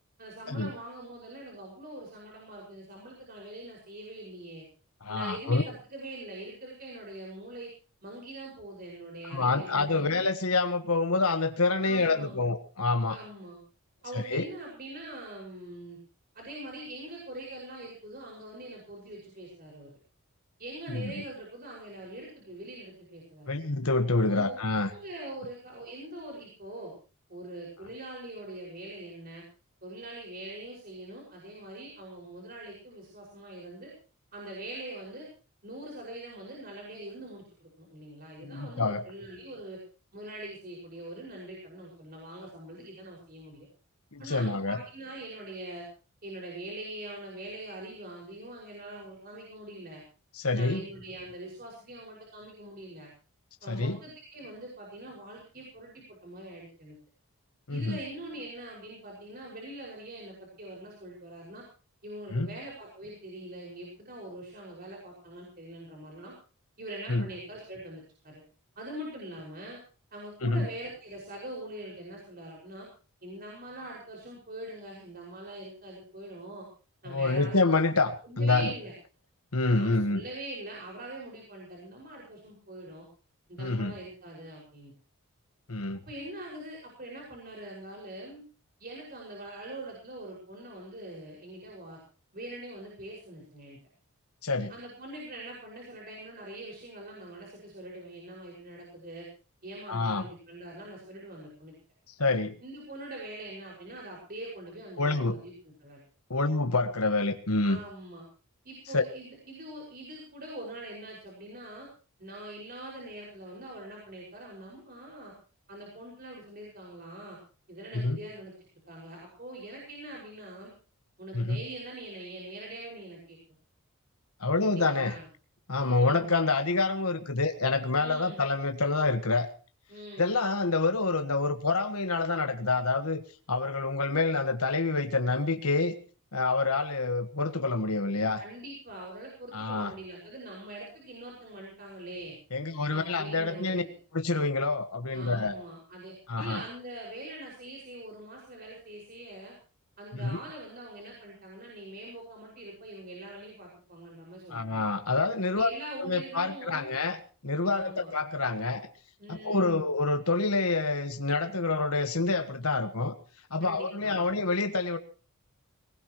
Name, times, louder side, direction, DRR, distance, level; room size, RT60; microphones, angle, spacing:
voice 1, 0.2-4.6 5.1-7.7 8.0-10.2 11.8-12.4 13.1-13.6 14.0-16.0 16.3-19.9 20.6-23.6 24.3-24.5 24.9-26.9 27.3-29.4 29.8-33.9 34.3-35.3 35.6-39.8 40.1-43.7 44.2-45.9 46.2-50.0 50.5-53.1 53.6-57.0 57.7-61.6 62.0-66.3 66.8-68.4 68.8-69.8 70.1-72.9 73.2-76.7 77.0-77.6 78.2-78.9 79.7-83.1 83.5-84.9 86.1-88.4 88.8-92.0 92.3-93.8 94.7-99.3 99.6-101.7 102.6-106.0 107.6-108.2 108.6-111.9 112.2-115.3 115.7-117.4 117.7-120.7 121.2-123.4 124.7-125.3 125.8-126.3 128.0-128.5 129.9-130.3 138.4-142.4 142.9-143.9 145.1-149.5 150.0-154.8 155.5-156.9 157.7-158.1 159.2-159.8 163.6-164.3, right 1 dB, 45° right, -1 dB, 5.8 m, -43 dB
voice 2, 5.0-5.6 9.2-13.2 14.1-14.4 20.9-21.1 23.5-24.9 38.4-39.0 44.1-44.8 50.3-50.8 53.7-54.0 57.7-58.0 62.3-62.5 67.1-67.2 70.4-70.7 77.0-78.7 79.5-80.2 83.6-83.9 85.7-86.0 94.4-94.7 99.9-100.3 102.1-102.6 105.0-105.4 106.3-107.8 108.9-109.0 117.9-118.2 121.3-121.6 124.4-125.2 125.7-129.5 130.2-133.2 133.5-135.9 136.3-138.4 139.5-139.9 142.5-143.8 144.1-145.6 146.3-146.6 150.1-150.4 154.5-155.7 156.0-157.2 157.4-158.9 159.3-163.1 163.5-165.0, left 3 dB, 80° left, 8 dB, 1.4 m, -27 dB
21.0 x 20.0 x 3.1 m, 0.38 s
head